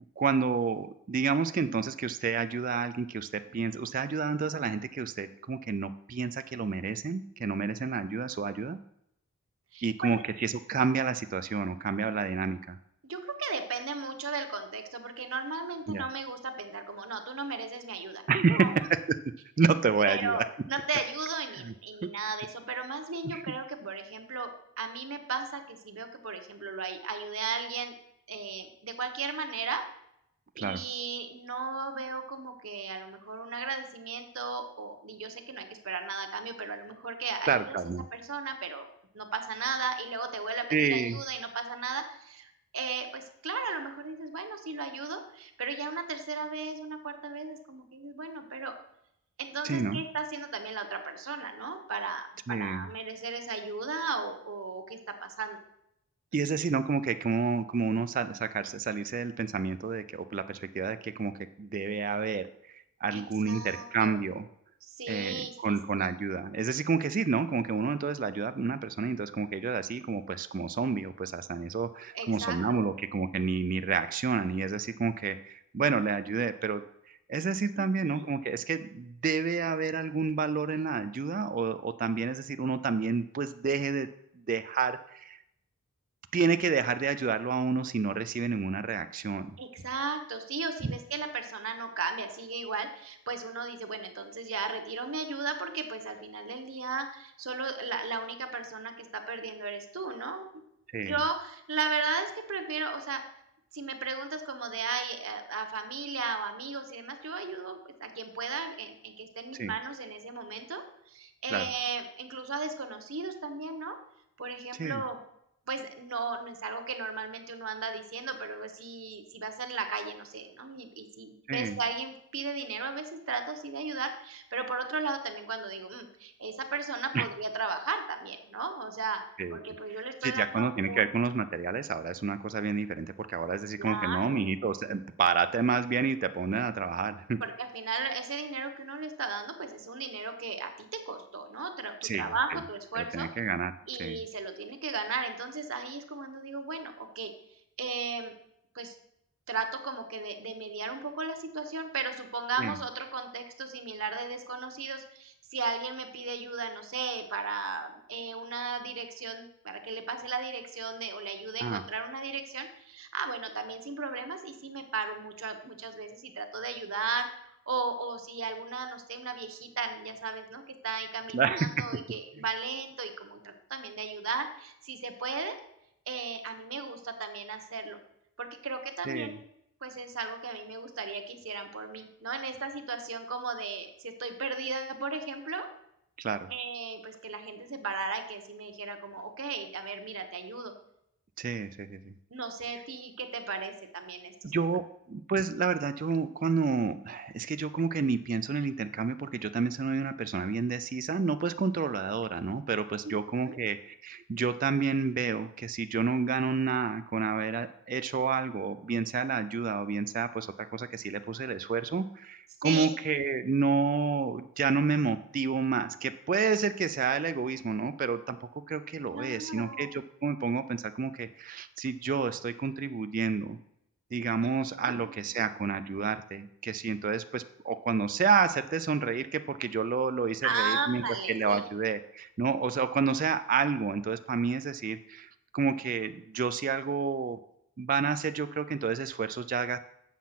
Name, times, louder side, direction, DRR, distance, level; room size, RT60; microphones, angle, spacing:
voice 1, 0.0-8.8 9.8-12.8 15.9-16.0 18.3-19.0 19.6-20.4 21.6-21.7 22.0-22.1 23.2-23.4 30.6-30.8 37.5-38.0 40.7-41.2 49.6-50.0 52.5-52.8 56.3-61.3 61.6-62.5 63.0-64.4 65.1-76.8 77.3-84.1 84.5-85.4 86.3-89.6 90.8-90.9 100.9-101.1 109.6-109.7 111.5-111.7 114.8-115.0 121.5-121.8 127.1-127.3 129.4-129.6 130.2-137.4 142.0-142.3 142.9-143.7 144.0-144.2 152.6-152.8 161.6-161.8 171.3-171.7 179.0-179.3 186.2-186.5 191.4-192.1 194.4-194.8 195.1-223.6 224.1-231.0 231.3-237.4 237.8-239.8, right 5 dB, 35° right, 12 dB, 0.3 m, -30 dB
voice 2, 9.7-10.2 13.0-18.7 20.1-20.4 20.7-27.9 28.3-29.8 30.6-37.8 38.1-38.9 39.1-48.8 49.4-55.6 56.3-56.5 63.1-64.1 64.9-66.1 72.1-72.9 77.8-78.3 89.6-100.4 101.0-103.2 103.7-114.0 114.4-115.2 115.7-129.2 129.5-131.1 133.8-134.4 137.4-143.3 143.9-147.3 147.8-148.3 148.7-149.0 149.5-167.3 167.7-175.6 176.1-178.0 178.4-179.4 179.8-185.7 186.5-190.7 192.3-194.5 203.0-203.6 212.6-212.9 219.1-219.9 224.4-225.1 230.4-231.6, right 4 dB, 65° right, 7 dB, 1.1 m, -35 dB
7.4 x 7.2 x 5.8 m, 0.76 s
head